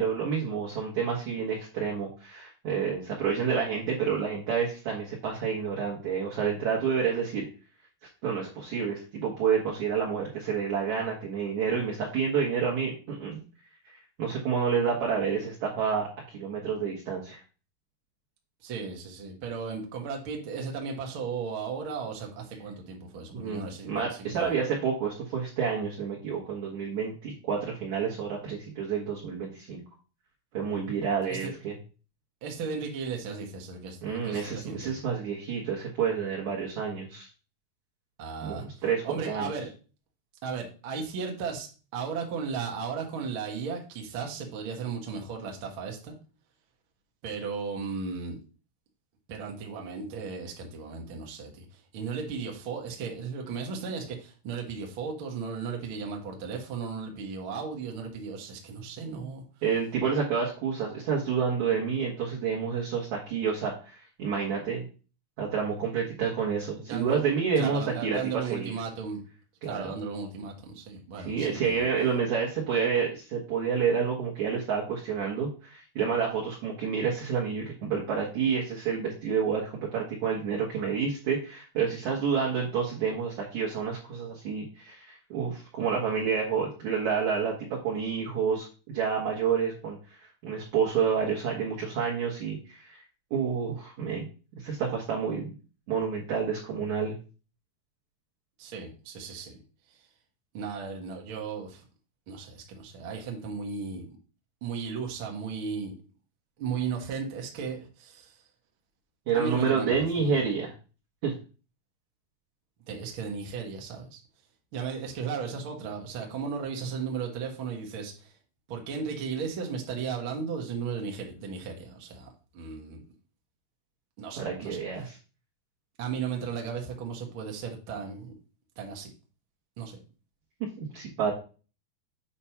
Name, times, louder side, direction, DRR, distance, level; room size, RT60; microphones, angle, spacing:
voice 1, 0.0-7.5 8.2-13.4 14.2-17.4 23.3-29.8 30.5-31.7 34.0-37.3 38.4-39.5 59.1-59.2 59.6-64.9 65.4-68.7 69.6-69.9 71.3-88.7 88.9-90.0 90.4-93.0 93.3-94.2 94.6-95.5 95.9-97.1 109.3-110.7 111.2-111.3 124.3-125.2 130.8-131.3, right 6 dB, 60° right, -4 dB, 2.2 m, -29 dB
voice 2, 18.6-24.5 31.3-31.5 32.4-34.9 38.2-38.6 39.0-39.7 40.4-46.1 47.2-48.4 49.3-59.4 66.9-67.2 67.6-69.2 69.7-71.8 98.6-99.6 100.5-101.8 102.3-104.2 104.6-105.9 106.6-108.4 109.3-110.4 112.9-114.2 114.7-118.3 118.7-123.0 124.2-124.8 126.0-128.3 128.8-129.1 129.8-130.0, right 5 dB, 85° right, 1 dB, 1.1 m, -35 dB
8.2 x 3.1 x 5.7 m, 0.35 s
omnidirectional pair, 4.8 m